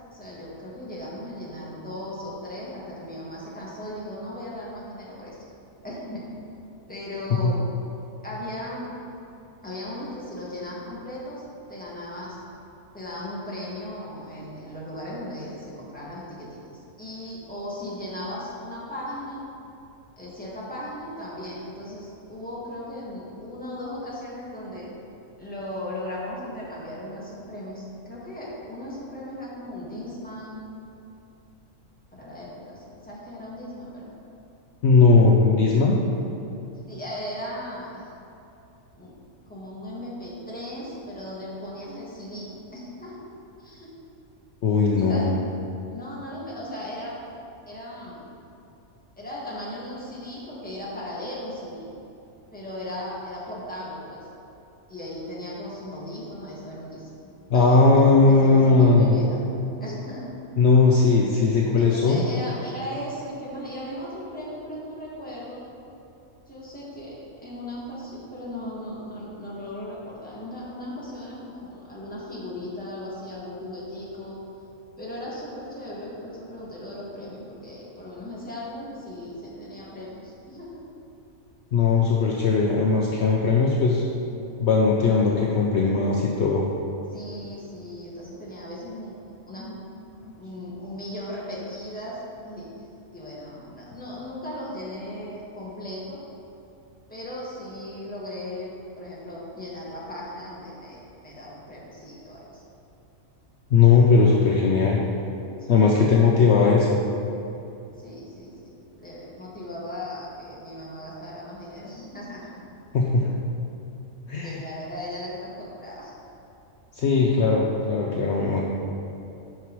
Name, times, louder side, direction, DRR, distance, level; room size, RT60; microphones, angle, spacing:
voice 1, 0.1-5.4 5.8-6.3 6.9-7.6 8.2-8.9 9.6-11.4 11.7-12.4 12.9-16.6 17.0-19.4 20.2-24.9 25.4-30.7 32.1-34.1 36.9-38.0 39.0-39.1 39.5-43.3 43.6-43.9 45.0-45.4 45.9-47.1 47.7-48.2 49.2-51.9 52.5-54.2 54.9-59.4 59.8-60.2 61.7-65.6 66.5-74.4 75.0-80.8 87.1-89.2 89.5-89.8 90.4-92.2 92.4-92.7 93.1-96.2 97.1-98.7 99.0-102.6 105.6-106.5 108.0-108.7 109.0-112.6 114.3-116.1, left 1 dB, 5° left, -7 dB, 1.4 m, -37 dB
voice 2, 34.8-36.0 44.6-45.3 57.5-59.2 60.6-62.2 81.7-84.0 84.6-86.6 103.7-105.0 105.7-107.0 112.9-113.3 114.3-114.6 116.9-118.6, left 4 dB, 65° left, -2 dB, 0.8 m, -18 dB
9.0 x 5.9 x 3.1 m, 2.8 s
omnidirectional pair, 1.4 m